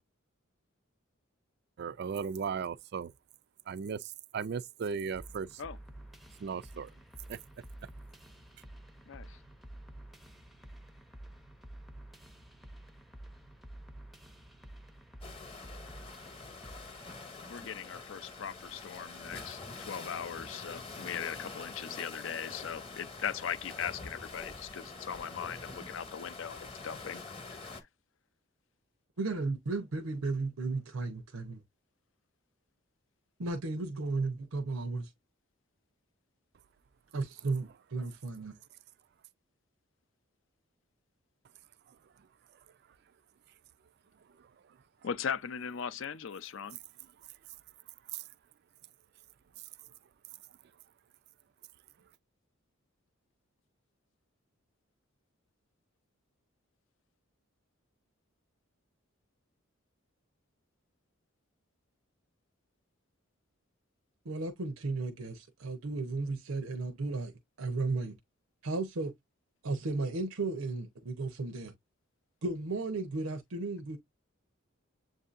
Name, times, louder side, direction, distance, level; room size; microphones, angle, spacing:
voice 1, 1.8-3.1 3.7-4.0 4.3-5.5 6.4-6.9 7.3-7.4, right 6 dB, 50° right, 0.3 m, -36 dB
sound 1, 5.1-17.1, right 1 dB, ahead, 0.5 m, -50 dB
voice 2, 9.1-9.4 17.5-27.2 27.5-27.6 45.0-46.8, left 7 dB, 60° left, 0.4 m, -39 dB
sound 2, 15.2-27.8, left 3 dB, 25° left, 0.9 m, -45 dB
voice 3, 29.2-31.6 33.4-35.1 37.1-38.6 64.2-68.2 68.6-69.1 69.6-71.7 72.4-74.0, right 3 dB, 85° right, 0.7 m, -34 dB
7.6 x 2.7 x 2.4 m
head